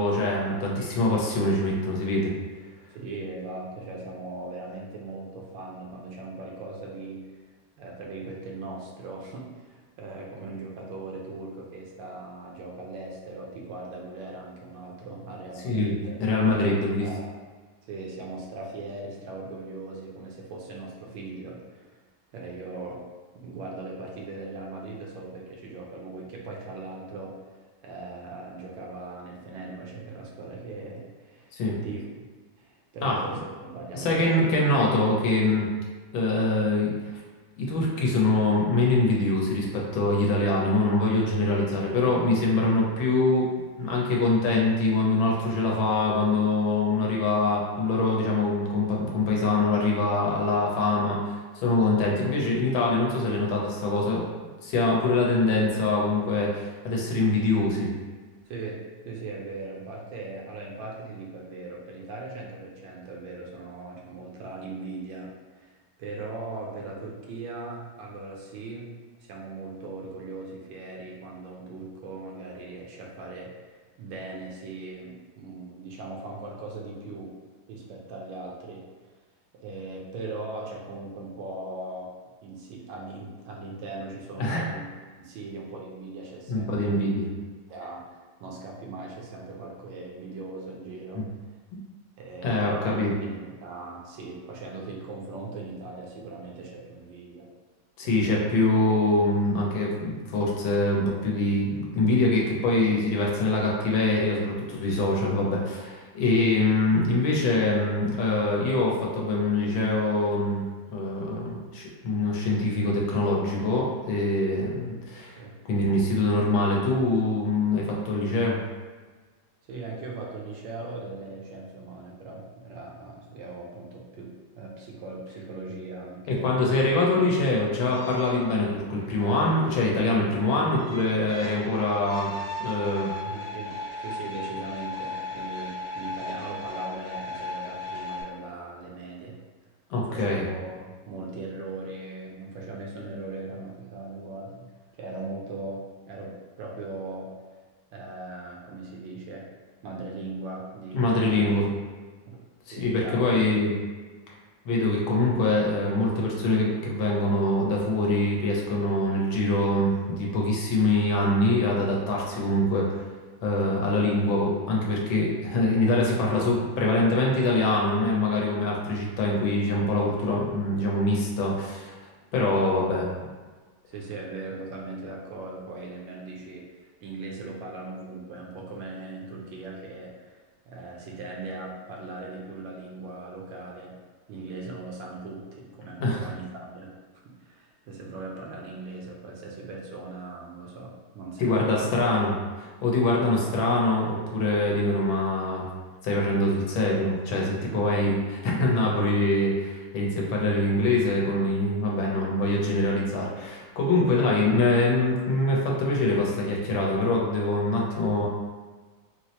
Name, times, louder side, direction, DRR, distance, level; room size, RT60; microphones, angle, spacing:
voice 1, 0.0-2.3 15.6-15.9 16.2-17.0 31.5-31.8 33.0-33.2 33.9-35.7 36.1-36.9 37.6-43.4 43.8-54.3 54.6-57.9 84.4-84.7 86.5-87.3 91.1-91.2 92.4-93.1 98.0-110.6 110.9-115.4 115.7-118.6 126.3-132.3 132.6-133.1 139.9-140.4 150.9-151.7 152.7-153.7 154.6-163.0 163.4-171.9 172.3-173.0 186.0-186.2 191.4-195.7 196.0-208.3, left 2 dB, 80° left, -2 dB, 1.5 m, -24 dB
voice 2, 2.9-7.4 7.8-16.3 16.6-17.4 17.8-22.0 22.3-23.0 23.3-27.3 27.8-32.1 32.6-34.5 58.5-68.9 69.2-77.3 77.7-78.8 79.5-82.1 82.4-84.9 85.2-87.0 87.7-88.0 88.4-91.5 92.2-97.5 98.0-98.5 115.4-115.6 119.7-126.5 133.2-139.4 139.9-144.7 144.9-147.3 147.9-149.5 149.8-151.5 152.3-152.4 152.7-153.6 165.1-165.3 172.4-172.8 173.9-184.0 184.3-186.9 187.2-191.9 193.2-193.5 197.7-197.8 204.0-204.2, right 3 dB, 80° right, -2 dB, 1.3 m, -39 dB
sound 1, 127.9-138.2, left 2 dB, 55° left, 1.6 m, -37 dB
4.4 x 2.1 x 2.8 m, 1.4 s
omnidirectional pair, 2.1 m